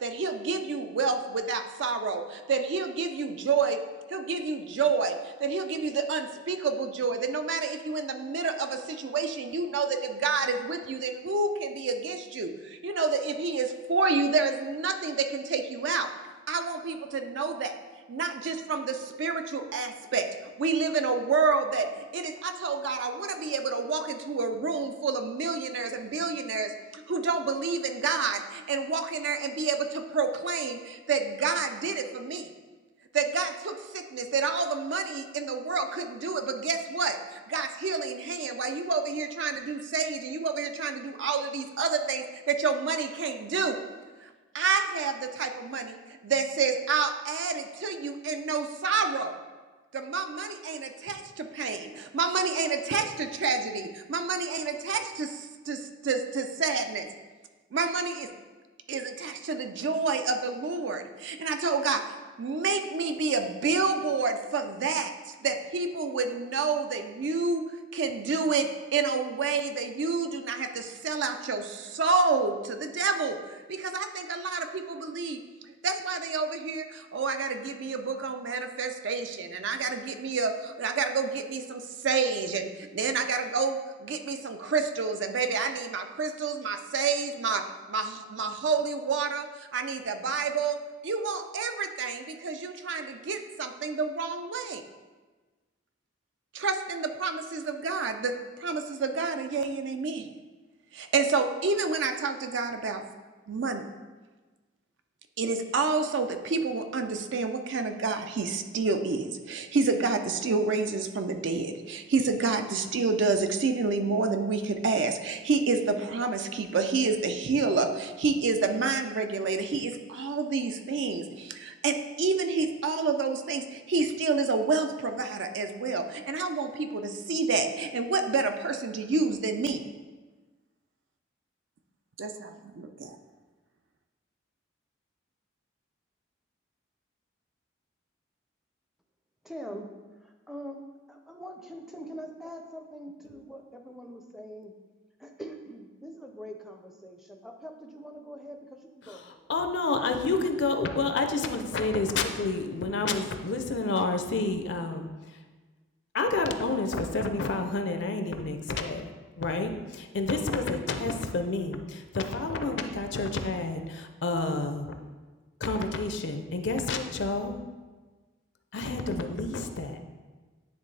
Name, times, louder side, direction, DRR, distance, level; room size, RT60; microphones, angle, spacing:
voice 1, 0.0-3.8 4.1-16.1 16.5-17.7 18.1-20.3 20.6-21.9 22.1-32.5 33.1-43.8 44.2-44.3 44.5-46.0 46.2-49.4 49.9-57.1 57.7-58.3 58.9-62.0 62.4-67.6 67.9-73.4 73.7-75.4 75.8-87.6 87.9-89.5 89.7-90.8 91.0-94.8 96.5-100.3 100.9-103.0 103.5-103.8 105.4-129.8 132.2-132.3 132.8-133.1, right 4 dB, 65° right, 7 dB, 0.4 m, -29 dB
voice 2, 139.4-139.9 140.2-140.8 141.1-144.7 145.2-149.5, equal, ahead, 3 dB, 0.5 m, -43 dB
voice 3, 149.5-155.1 156.1-159.1 159.4-164.9 165.6-167.6 168.7-170.0, left 3 dB, 60° left, 7 dB, 0.5 m, -29 dB
9.8 x 3.5 x 3.2 m, 1.3 s
head